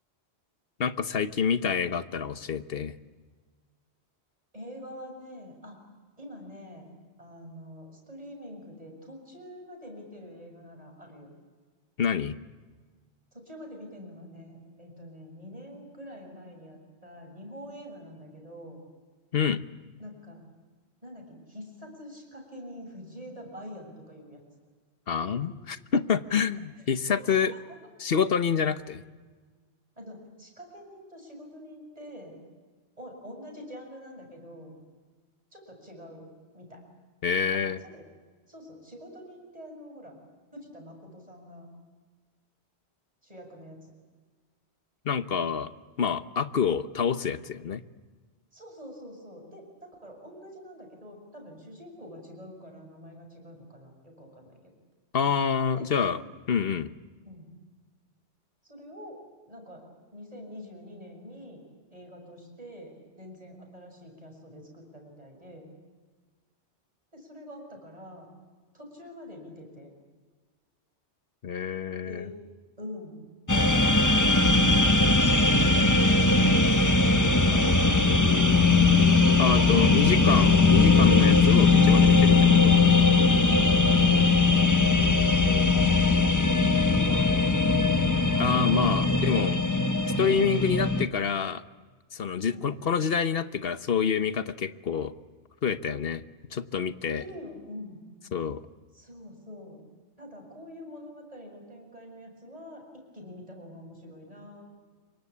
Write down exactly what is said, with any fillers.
なんか最近見た映画あったら教えて。映画はね、あ、今ね、あの、ストリーミングで途中まで見てる映画ならあるよ。何？途中まで見てるのがね、えっとね、にねんぐらい前にやった日本映画なんだけど、うん。なんか、なんだっけ、必殺仕掛け人藤枝梅安とかいうやつ。あん必殺、仕事人じゃなくて？あの、仕掛け人と仕事人って、お、同じジャンルなんだけど、ちょっと違うみたい。あ、そうえだ。そうそう。仕事人ってあの、ほら、藤田誠さんが主役のやつ。ー、なんか、まあ、悪を倒すやつよね。そうそうそうそう。で、だから同じなんだけど、多分主人公が違うから名前が違うのかな。よくわかんないけど。ああ、で、じゃあ、うんうん。うん。それを、なんか、にせんにじゅうにねんにねんに映画として全然新しいキャストで作ったみたいで、で、それがあったから、途中まで見てて、で、えうん。ー、ああと、にじかん、にじかんのやつを途中まで見てるってこと？ああ、まあ、でも、ストリーミングになってから、そのじ、この、この時代になってからそういう見方結構増えたよね。ちょっと見て、うんうん。そう。そうそう。ただ、こういう物語の展開のやつは、一気に見た方が面白いな。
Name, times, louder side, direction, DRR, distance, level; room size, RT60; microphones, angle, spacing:
voice 1, 0.8-2.9 12.0-12.4 19.3-19.6 25.1-27.5 28.0-29.0 37.2-37.8 45.0-45.7 46.0-47.8 55.1-56.2 56.5-56.9 71.4-72.3 79.4-82.8 88.4-89.5 90.2-91.6 92.1-95.1 95.6-96.2 96.5-97.2 98.3-98.6, left 6 dB, 60° left, 12 dB, 1.2 m, -27 dB
voice 2, 4.5-5.8 6.2-6.8 7.2-11.3 13.3-18.8 20.0-20.4 21.0-24.4 25.2-25.3 27.1-27.6 30.0-32.4 33.0-34.8 35.5-36.2 36.5-36.8 37.5-38.0 38.5-40.2 40.5-41.7 43.2-43.9 48.5-54.7 55.8-56.3 57.3-57.5 58.6-59.2 59.5-59.8 60.1-61.6 61.9-65.7 67.1-68.3 68.7-69.9 72.0-72.3 72.8-73.3 73.7-74.2 83.4-87.7 89.3-89.4 92.5-92.7 97.0-98.0 98.9-99.8 100.2-104.6, equal, 35° right, 2 dB, 7.2 m, -45 dB
sound 1, 73.5-91.1, left 3 dB, 15° left, 1.0 m, -20 dB
27.0 x 23.5 x 8.6 m, 1.4 s
omnidirectional pair, 1.1 m